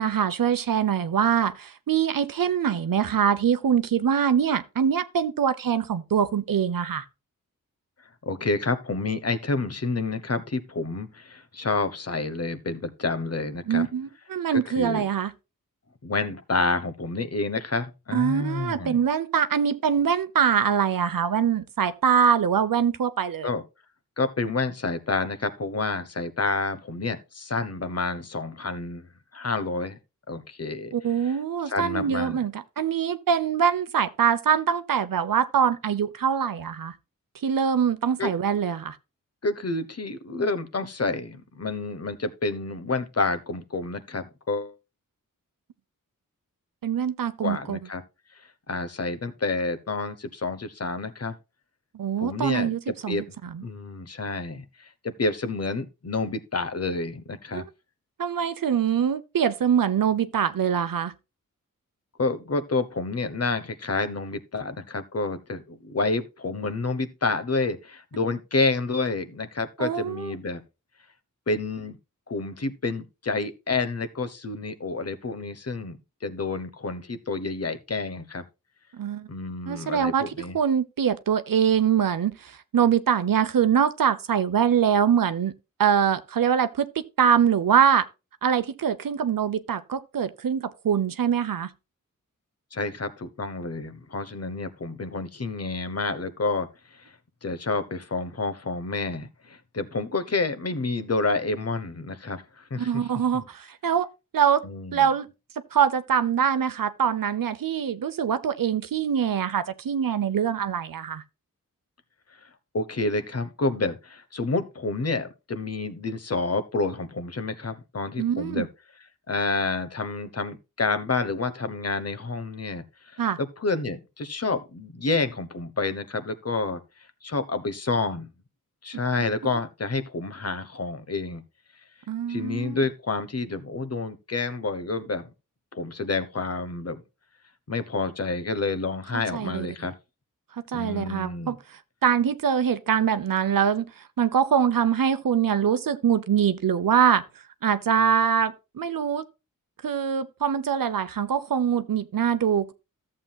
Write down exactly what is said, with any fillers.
นะคะช่วยแชร์หน่อยว่ามีไอเทมไหนไหมคะที่คุณคิดว่าเนี่ยอันเนี้ยเป็นตัวแทนของตัวคุณเองอะค่ะโอเคครับผมมีไอเทมชิ้นหนึ่งนะครับที่ผมชอบใส่เลยเป็นประจำเลยนะอืมครับมันคือก็คืออะไรคะแว่นตาของผมนี่เองนะครับออาาเป็นแว่นตาอันนี้เป็นแว่นตาอะไรอะคะแว่นสายตาหรือว่าแว่นทั่วไปเลยก็ก็เป็นแว่นสายตานะครับเพราะว่าสายตาผมเนี่ยสั้นประมาณสองพันห้าร้อยโอเคโอ้สั้นสั้นเยอะมากๆ เหมือนกันอันนี้เป็นแว่นสายตาสั้นตั้งแต่แบบว่าตอนอายุเท่าไรอะคะที่เริ่มต้องใส่แว่นเลยอะค่ะก็คือที่เริ่มต้องใส่มันมันจะเป็นแว่นตากลมๆนะครับก็เป็นแว่นตากกว่าลมนะครับอ่าใส่ตั้งแต่ตอนสิบสองถึงสิบสามนะครับๆโอ้ผมเนี่ยตอนอายุจะเปรียบสิบสองถึงสิบสามอืมใช่จะเปรียบเสมือนโนบิตะเลยนะครับ ทำไมถึงเปรียบเสมือนโนบิตะเลยล่ะคะก็ก็ตัวผมเนี่ยหน้าคล้ายๆโนบิตะนะครับก็จะไว้ผมเหมือนโนบิตะด้วยโดนแกล้งด้วยนะครับก็อ๋อจะมีแบบเป็นกลุ่มที่เป็น Giant แล้วก็ Suneo อะไรพวกนี้ซึ่งจะโดนคนที่ตัวใหญ่ๆแกล้งอะครับอาอืมงั้นแสดอะไรงว่าที่พวกนี้คุณเปรียบตัวเองเหมือนโนบิตะเนี่ยคือนอกจากใส่แว่นแล้วเหมือนเอ่อเขาเรียกว่าอะไรพฤติกรรมหรือว่าอะไรที่เกิดขึ้นกับโนบิตะก็เกิดขึ้นกับคุณใช่ไหมคะใช่ครับถูกต้องเลยเพราะฉะนั้นเนี่ยผมเป็นคนขี้แงมากแล้วก็จะชอบไปฟ้องพ่อฟ้องแม่แต่ผมก็แค่ไม่มีโดราเอมอนนะครับ อ๋อแล้วแล้วอืม แล้วจะพอจะจำได้ไหมคะตอนนั้นเนี่ยที่รู้สึกว่าตัวเองขี้แงอะค่ะจะขี้แงในเรื่องอะไรอะคะโอเคเลยครับก็แบบสมมุติผมเนี่ยจะมีดินสอโปรดของผมใช่ไหมครับตอนที่อืมผมแบบอ่าทำทำการบ้านหรือว่าทำงานในห้องเนี่ยค่ะแล้วเพื่อนเนี่ยจะชอบแย่งของผมไปนะครับแล้วก็ชอบเอาไปซ่อนใช่แล้วก็จะให้ผมหาของเองอืทีนี้ด้วยมความที่แบบโอ้โดนแกล้งบ่อยก็แบบผมแสดงความแบบไม่พอใจก็เลยร้องเข้าใจไห้ออกมาเลยเลยครับเข้าใจอืเลยค่ะม ก็การที่เจอเหตุการณ์แบบนั้นแล้วมันก็คงทำให้คุณเนี่ยรู้สึกหงุดหงิดหรือว่าอาจจะไม่รู้คือพอมันเจอหลายๆครั้งก็คงหงุดหงิดน่าดู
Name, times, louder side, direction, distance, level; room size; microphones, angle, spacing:
voice 1, 0.0-7.0 13.7-15.3 18.1-23.5 30.9-36.9 37.4-39.0 46.8-47.8 51.9-53.6 57.5-57.6 58.2-61.1 69.8-70.3 78.9-79.3 79.7-85.5 85.8-88.1 88.4-91.7 102.8-104.1 104.3-104.6 104.9-105.3 105.7-111.2 118.2-118.7 123.2-123.4 132.1-132.8 139.1-139.7 140.7-143.9 144.2-147.2 147.6-149.2 149.8-152.7, right 8 dB, 75° right, 0.8 m, -24 dB
voice 2, 8.3-13.9 14.5-15.0 16.0-19.0 23.4-23.6 24.2-29.0 29.3-30.0 30.3-30.9 31.7-32.4 38.2-38.3 39.4-44.7 47.4-48.0 48.7-51.4 52.2-52.7 53.1-53.2 53.6-57.6 62.2-70.6 71.5-72.0 72.3-78.4 79.3-80.6 92.7-96.7 97.4-103.0 104.6-105.1 112.7-118.7 119.3-122.8 123.1-126.8 127.2-128.3 128.8-131.4 132.3-135.3 135.7-137.0 137.7-139.9 140.7-141.5, left 3 dB, 45° left, 1.2 m, -29 dB
13.5 x 7.7 x 2.3 m
wide cardioid pair, 85°, 34 cm